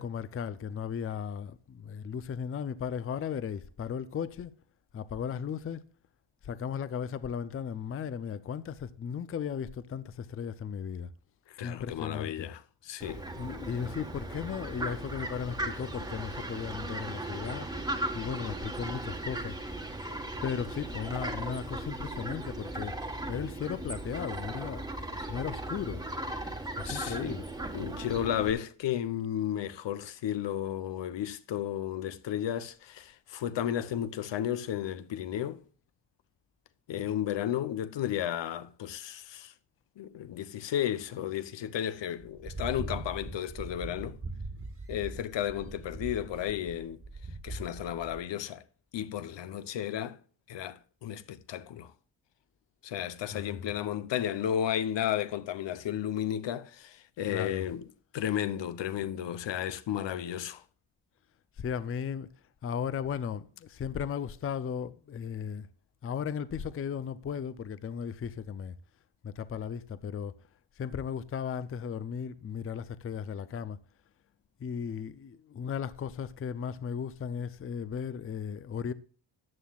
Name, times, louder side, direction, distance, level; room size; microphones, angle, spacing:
voice 1, 0.0-4.5 4.9-5.8 6.4-11.1 11.6-12.5 13.4-17.7 18.1-19.5 20.4-23.0 23.3-24.8 25.3-26.0 26.8-27.4 53.3-53.7 57.3-57.6 61.6-62.3 62.6-65.7 66.0-68.7 69.2-70.3 70.8-73.8 74.6-78.9, left 7 dB, 30° left, 0.5 m, -36 dB
voice 2, 11.6-13.2 26.8-27.4 27.7-35.6 36.9-39.5 40.0-44.2 44.9-47.0 47.4-48.6 48.9-50.2 50.5-51.9 52.8-57.8 58.1-60.6, left 10 dB, 75° left, 0.8 m, -33 dB
Fowl, 13.0-28.5, right 1 dB, 10° right, 1.3 m, -37 dB
sound 1, 42.2-48.2, right 2 dB, 30° right, 1.6 m, -41 dB
14.0 x 9.3 x 2.3 m
wide cardioid pair, 135°, 44 cm